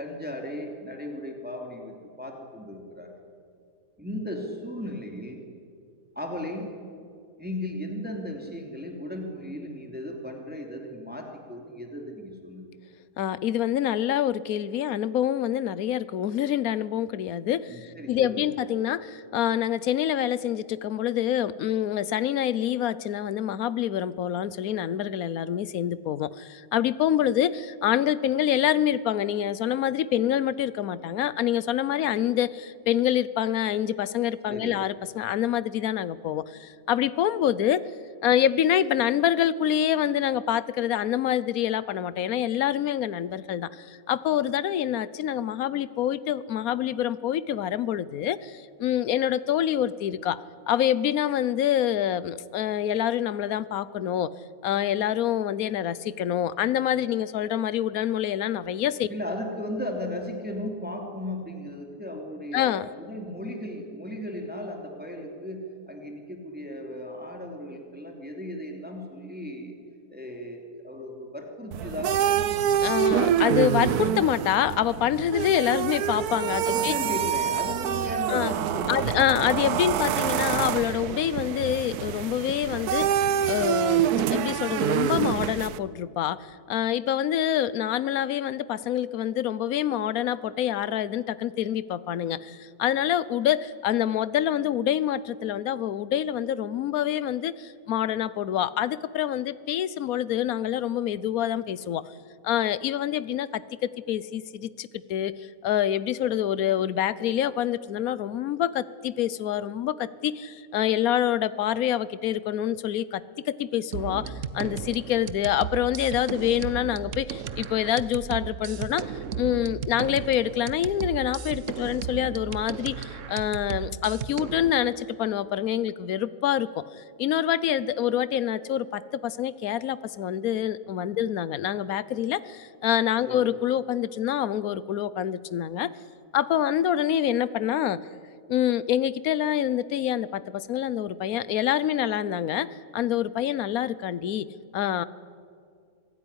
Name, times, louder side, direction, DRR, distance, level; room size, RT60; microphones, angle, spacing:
voice 1, 0.0-3.1 4.0-5.5 6.1-6.7 7.4-12.7 17.7-18.5 34.5-34.8 59.1-69.8 70.1-72.6 76.6-79.3 133.3-133.5, left 1 dB, 5° right, 2 dB, 2.9 m, -36 dB
voice 2, 13.2-37.8 38.2-54.3 54.6-59.1 62.5-62.8 72.8-76.9 78.3-78.5 78.9-83.2 83.5-102.0 102.4-135.9 136.3-138.0 138.5-142.7 142.9-144.5 144.7-145.0, left 11 dB, 70° left, 17 dB, 1.2 m, -26 dB
sound 1, 71.7-85.8, right 9 dB, 80° right, 1.3 m, -26 dB
sound 2, 113.9-124.7, right 7 dB, 60° right, 1.2 m, -35 dB
26.0 x 17.0 x 9.9 m, 2.3 s
omnidirectional pair, 1.6 m